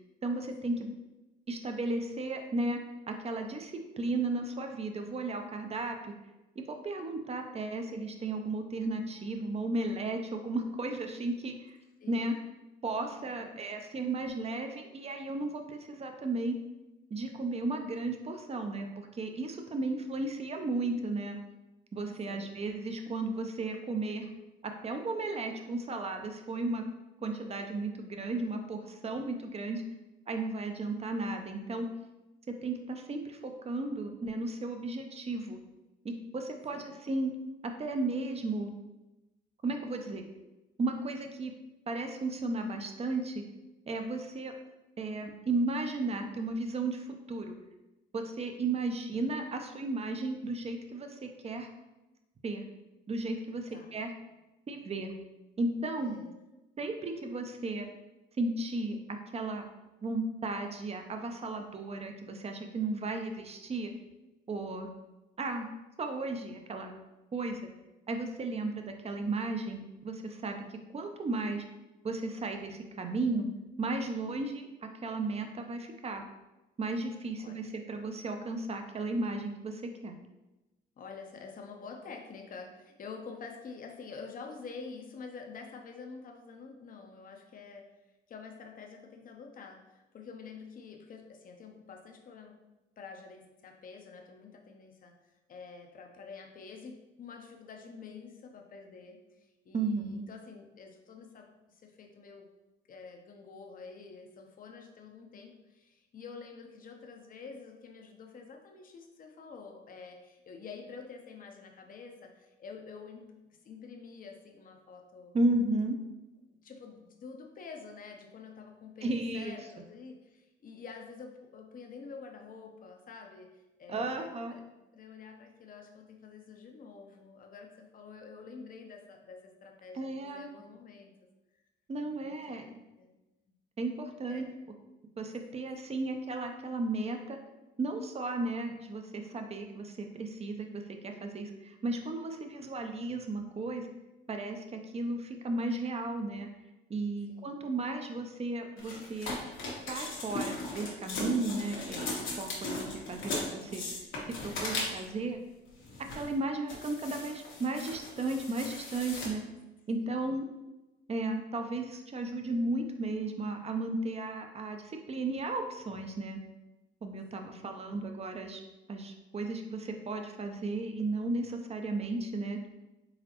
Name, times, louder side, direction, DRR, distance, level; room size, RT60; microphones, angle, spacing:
voice 1, 0.2-0.9 1.5-2.8 3.1-6.1 6.6-11.8 12.1-12.3 12.8-16.5 17.1-21.4 21.9-24.3 24.6-26.8 27.2-29.8 30.3-31.9 32.6-35.6 36.0-37.3 37.6-38.7 39.6-40.2 40.8-41.5 41.9-43.4 43.9-44.5 45.0-47.6 48.1-51.7 52.4-52.6 53.1-54.1 54.7-55.1 55.6-56.2 56.8-57.9 58.4-59.0 59.3-59.6 60.0-63.9 64.5-64.9 65.4-65.7 66.0-66.9 67.3-67.6 68.1-70.6 70.9-71.6 72.0-73.5 73.8-74.7 75.0-76.2 76.8-80.2 99.7-100.2 115.3-116.0 119.0-119.5 123.9-124.5 129.9-130.4 131.9-132.6 133.8-134.5 135.2-137.4 137.8-143.9 144.3-146.5 146.9-149.4 149.9-153.8 154.4-155.4 156.2-159.4 159.9-160.5 161.1-166.4 167.0-168.6 168.9-172.6, right 2 dB, 30° right, 5 dB, 0.6 m, -34 dB
voice 2, 12.0-12.3 13.1-13.5 22.3-22.6 36.7-36.9 53.7-54.0 56.0-56.3 77.4-77.6 81.0-88.0 88.3-92.6 93.0-95.1 95.5-102.5 102.9-113.4 113.6-115.3 116.6-124.6 124.9-131.1 132.2-132.7 133.0-133.2 134.3-134.5 147.3-147.6 159.9-160.3 167.3-167.6, left 5 dB, 45° left, 3 dB, 0.6 m, -48 dB
sound 1, 148.8-155.2 155.8-156.3 156.7-159.3, left 2 dB, 80° left, 1.2 m, -38 dB
4.0 x 3.8 x 2.9 m, 1.0 s
cardioid pair, 90°, 20 cm